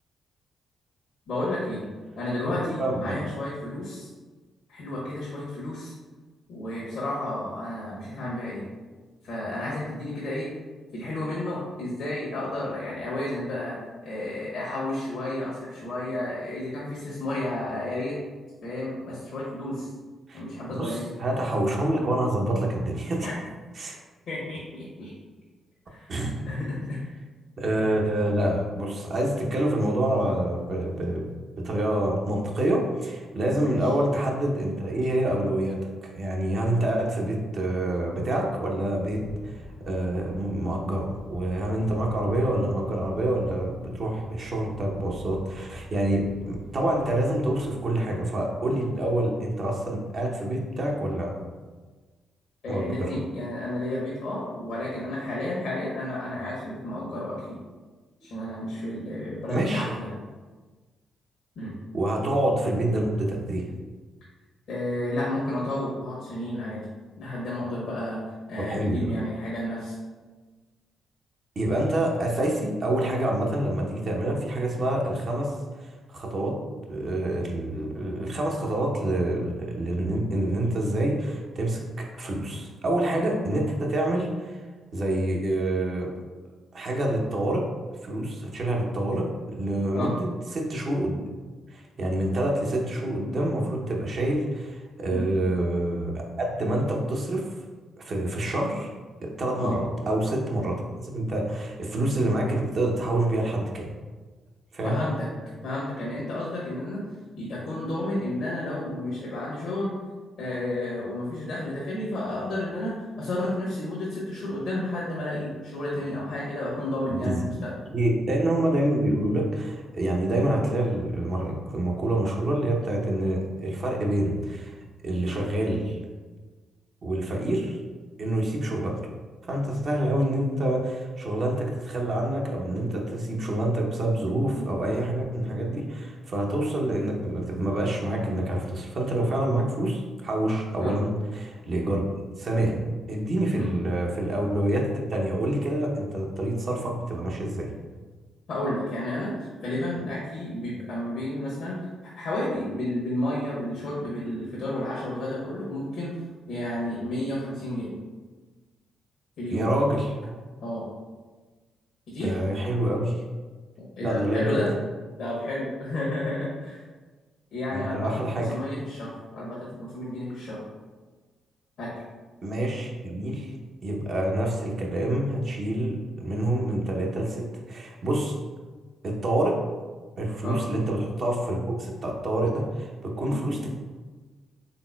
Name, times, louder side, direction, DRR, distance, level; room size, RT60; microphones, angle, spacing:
voice 1, 1.3-1.9 2.2-4.1 4.7-5.9 6.5-8.7 9.2-10.5 10.9-18.2 18.6-19.9 20.3-21.1 23.2-23.3 24.3-25.1 25.9-26.2 26.5-27.0 33.6-33.8 52.6-57.6 58.2-60.1 61.6-61.8 64.7-66.9 67.2-70.0 89.9-90.1 95.1-95.2 99.6-99.8 104.8-105.3 105.6-107.0 107.4-110.0 110.4-117.8 134.5-134.7 140.8-141.0 143.5-143.7 148.5-151.9 152.2-156.1 156.5-158.0 159.4-159.7 160.6-160.9 162.1-162.4 164.0-164.7 165.2-166.8 167.5-170.6 171.8-171.9 180.4-180.6 183.3-183.5, left 1 dB, 60° left, -7 dB, 1.1 m, -31 dB
voice 2, 2.8-3.2 20.3-20.4 20.7-23.3 23.8-24.0 26.1-26.4 27.6-31.3 31.6-51.4 52.7-53.1 59.5-59.9 61.9-63.7 68.6-69.1 71.6-76.6 76.9-84.6 84.9-86.1 86.7-87.7 88.0-91.2 91.7-97.6 98.0-98.9 99.2-103.9 104.7-105.0 117.1-117.5 117.9-124.7 125.0-126.0 127.0-127.8 128.2-129.0 129.4-142.1 142.4-142.8 143.1-147.7 159.5-160.1 162.2-163.2 164.0-164.6 167.7-168.5 172.4-173.5 173.8-178.4 179.0-179.6 180.2-183.7, right 1 dB, 50° right, -1 dB, 0.8 m, -27 dB
sound 1, 38.9-47.7, left 1 dB, 30° left, 0.7 m, -44 dB
4.0 x 3.6 x 2.3 m, 1.3 s
hypercardioid pair, 40°, 0 cm